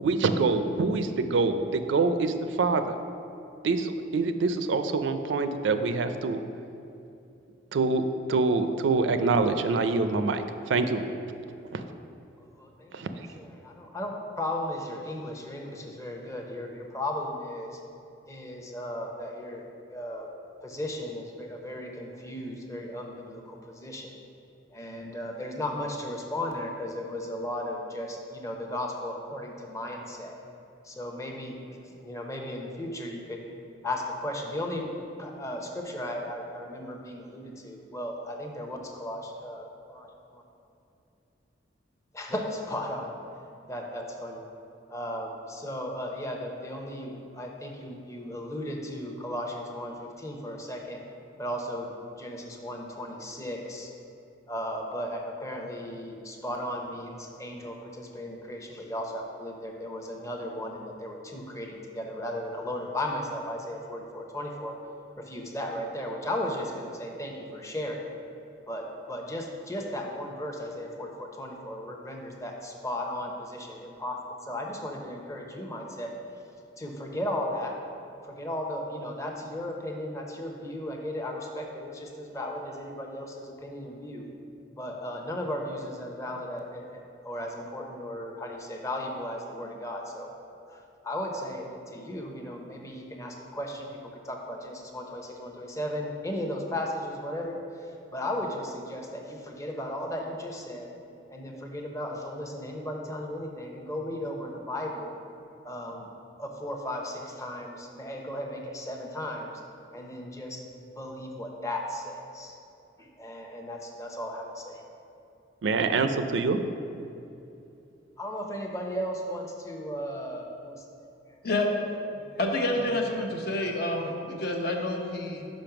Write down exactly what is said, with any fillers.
Which goal? Who is the goal? The goal is the Father. This, this is also one point that we have to, to, to, to acknowledge, and I yield my mic. Thank you. I don't problem is your English. Your English is very good. Your, your problem is, is uh, that your uh, position is a very confused, very unbiblical position. And uh, there's not much to respond there because it was a lot of just, you know, the gospel according to mindset. So maybe, you know, maybe in the future you could ask a question. The only uh, scripture I, I remember being alluded to, well, I think there was Colossians. Uh, spot on. That that's funny. Um, so uh, yeah, the, the only I think you you alluded to Colossians one fifteen for a second, but also Genesis one twenty-six. Uh, but apparently, spot on means angel participating in the creation, but you also have to live there. There was another one, and that there were two created together rather than alone and by myself. Isaiah forty-four twenty-four refutes that right there, which I was just going to say thank you for sharing. But but just just that one verse, Isaiah forty-four twenty-four, renders that spot on position impossible. So I just wanted to encourage you, mindset, to forget all that. Forget all the, you know, that's your opinion, that's your view. I get it, I respect it. It's just as valid as anybody else's opinion and view. But uh, none of our views is as valid as, or as important, or how do you say, valuable as the Word of God. So I would say to you, you know, maybe you can ask a question. People could talk about Genesis one twenty-six, one twenty-seven, any of those passages, whatever. But I would just suggest that you forget about all that you just said, and then forget about, don't listen to anybody telling you anything, and go read over the Bible. Um, of four, five, six times, hey, go ahead and make it seven times, and then just believe what that says. And, and that's that's all I have to say. May I answer to you? I don't know if anybody else wants to... Uh, wants to... Yeah, I think Anthony has something to say, um, because I know he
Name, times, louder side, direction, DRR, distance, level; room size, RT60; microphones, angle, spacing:
voice 1, 0.0-3.0 3.6-6.4 7.7-8.0 8.3-11.0 11.7-11.8 12.9-13.1 115.6-116.6, right 3 dB, 75° right, 9 dB, 0.4 m, -25 dB
voice 2, 12.4-17.8 18.3-19.6 19.9-20.3 20.6-24.1 24.7-30.3 30.8-33.4 33.8-34.9 35.2-39.6 39.9-40.0 42.1-43.1 43.7-44.4 44.9-51.0 51.4-53.9 54.5-64.8 65.2-68.0 68.7-76.1 76.8-77.8 78.2-84.3 84.7-90.3 90.7-100.9 101.3-105.1 105.6-106.1 106.4-109.5 109.9-110.6 111.0-112.6 113.0-114.8 118.2-120.8 121.3-121.4 121.8-122.2 122.8-122.9 123.2-123.3, left 1 dB, 15° left, 1 dB, 0.7 m, -36 dB
voice 3, 122.4-125.5, left 1 dB, 60° left, 2 dB, 0.8 m, -28 dB
5.4 x 5.2 x 5.8 m, 2.7 s
head